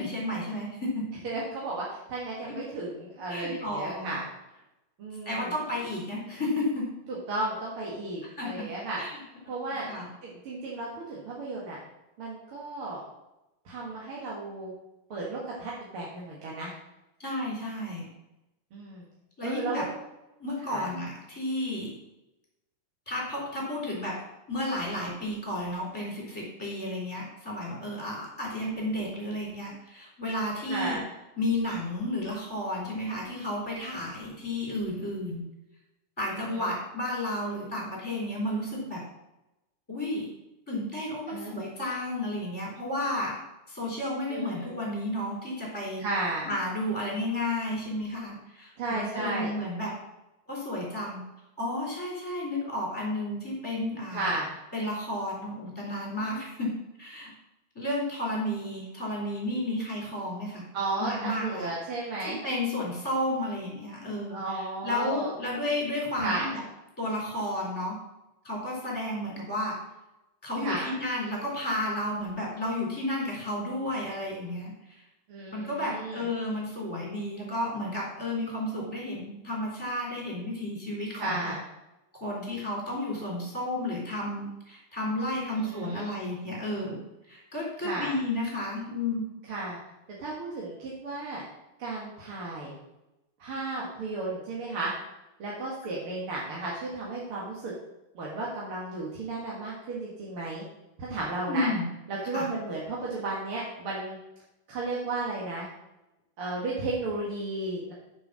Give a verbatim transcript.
เชียงใหม่ใช่ไหม? เขาบอกว่า "ถ้างั้นยังไม่ถึง" อะไรอย่าอ๋อ งเงี้ยค่ะ อืแสดงว่าต้องม ไปอีกนะ ถูกต้อง ต้องไปอีก อะไรอย่างเงี้ยค่ะ เพราะว่าค่ะ จริง จริง ๆ แล้วพูดถึงภาพยนตร์อะ มันก็ทำมาให้เราเปิดโลกทัศน์อีกแบบหนึ่งเหมือนกันนะ ใช่ ๆ อืม แลเ้ออ แล้ว วยิ่งแบบเมื่อคก่่อะ นน่ะที่ ถ้า พ ถ้าพูดถึงแบบเมื่อหลาย ๆ ปีก่อนอะเนาะ เป็นสิบ ๆ ปี อะไรเงี้ย สมัยแบบ เออ อา อาจจะยังเป็นเด็ก หรืออะไรอย่างเงี้ย เวลาทคี่่ะ มีหนังหรือละคร ใช่ไหมคะ ที่เขาไปถ่ายที่อื่น ๆ ต่างจังหวัด บ้านเรา หรือต่างประเทศ อย่างเงี้ย มันรู้สึกแบบ อุ๊ย ตื่นเต้น โอ้ มันสวยเออ จัง อะไรอย่างเงี้ย เพราะว่า Social ไม่ได้เหมือนทุกอืม วันนี้เนาะ ที่จะไปค่หะ าดูอะไรง่าย ๆ ใช่ไหมคะ ใชมันก็่ เลยเหๆ มือนแบบ โอ้ สวยจัง อ๋อ ใช่ ๆ นึกออกอันหนึ่งที่เป็น อ่า ค่ะ เป็นละคร โอ้โฮ แต่นานมาก เรื่องธรณี ธรณีนี่นีใครครองเนี่ยค่ะ อ๋อ นานมตาเหากืแล้ว อใช่ไหม? ที่เป็นสวนส้ม อะไรอย่างเงี้ย เออ อ๋อ แล้ว แล้วด้วย ด้วยควคาม่ที่ะ แบบตัวละครเนาะ เขาก็แสดงเหมือนกับว่า เขาอคยู่่ที่ะ นั่น แล้วก็พาเราเหมือนแบบเราอยู่ที่นั่นกับเขาด้วย อะไรอย่างเงี้ย อืมันก็แบบ เอม อ มันสวยดี แล้วก็เหมือนกับ เออ มีความสุขได้เห็นธรรมชาติ ได้เห็นวิถีชีวิตคข่องแบบะ คนที่เขาต้องอยู่สวนส้ม หรือทำ ทำไร่ ทอือำสฮวน อะึ ไรอย่างเงี้ย เออ ก็ ก็ค่ดีะ นะคะ อืม ค่ะ แต่ถ้าพูดถึงคิดว่า การถ่ายภาพยนตร์ ใช่ไหมคะ แล้วก็เสียงในหนังอะค่ะ ช่วยทำให้ความรู้สึกเหมือนว่ากำลังอยู่ที่นั่นน่ะมากขึ้นจริง ๆ ไหม? ถ้าถามเรานะ อืม คเราคิดว่่าะ มันเหมือน เพราะปัจจุบันเนี้ยมัน เขาเรียกว่าอะไรนะ เอ่อ ด้วยเทคโนโลยี น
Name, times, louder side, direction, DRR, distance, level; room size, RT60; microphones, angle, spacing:
voice 1, 0.0-1.1 2.4-2.6 3.3-4.2 5.3-6.9 8.4-8.7 8.9-9.2 9.8-10.1 17.2-18.1 19.4-19.8 20.4-21.9 23.1-24.1 24.5-31.0 31.4-35.5 36.2-39.0 39.9-40.3 40.7-43.4 43.7-46.0 46.5-49.9 50.5-51.2 51.6-54.3 54.7-56.7 57.0-57.3 57.8-60.7 61.0-61.7 62.4-66.6 67.0-68.0 68.4-69.7 70.4-75.0 75.5-81.5 82.2-89.3 101.5-101.8 102.3-102.5, left 1 dB, 5° left, -4 dB, 3.5 m, -32 dB
voice 2, 1.2-4.2 5.0-5.5 7.1-9.0 9.5-9.9 10.2-11.8 12.2-13.0 13.7-14.7 15.1-16.7 18.7-19.0 19.4-19.9 20.6-20.9 30.7-31.0 36.3-36.6 41.3-41.5 44.3-44.7 46.0-46.5 48.8-49.5 54.1-54.5 60.7-62.4 64.3-65.3 66.2-66.5 70.6-70.9 75.3-76.3 81.2-81.6 85.5-86.2 87.8-88.1 89.5-89.8 90.2-91.4 91.8-92.8 93.4-94.9 95.4-97.7 98.1-100.6 101.0-101.7 102.1-104.2 104.7-105.7 106.4-107.9, right 2 dB, 50° right, -5 dB, 2.2 m, -34 dB
7.3 x 6.5 x 6.2 m, 0.95 s
omnidirectional pair, 3.4 m